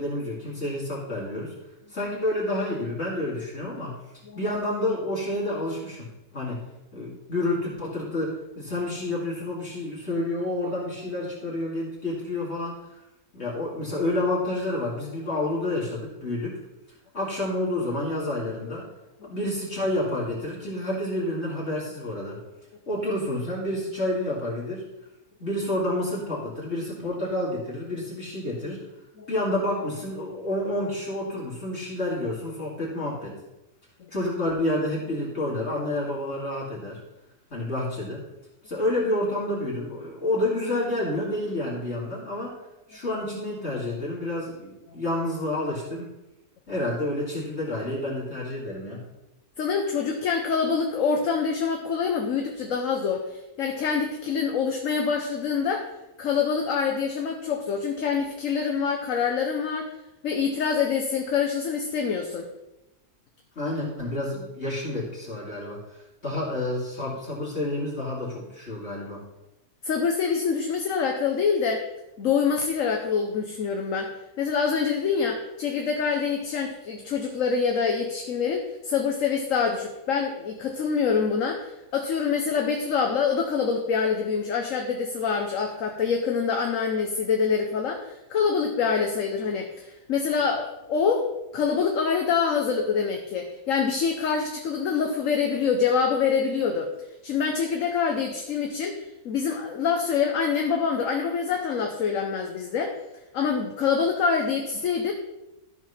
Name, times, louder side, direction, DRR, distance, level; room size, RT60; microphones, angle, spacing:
voice 1, 0.0-1.5 1.9-3.9 4.4-6.6 6.9-13.0 13.3-16.6 17.1-18.9 19.2-22.4 22.9-24.9 25.4-28.8 29.3-33.4 34.1-37.0 37.5-38.2 38.6-42.6 42.9-46.1 46.7-49.1 63.6-69.2, left 1 dB, 45° left, -6 dB, 2.6 m, -29 dB
voice 2, 49.6-55.9 56.2-59.9 60.2-62.5 69.8-71.8 72.2-96.9 97.2-103.0 103.3-105.1, left 6 dB, 60° left, 3 dB, 1.2 m, -25 dB
13.5 x 4.6 x 5.7 m, 0.96 s
omnidirectional pair, 1.7 m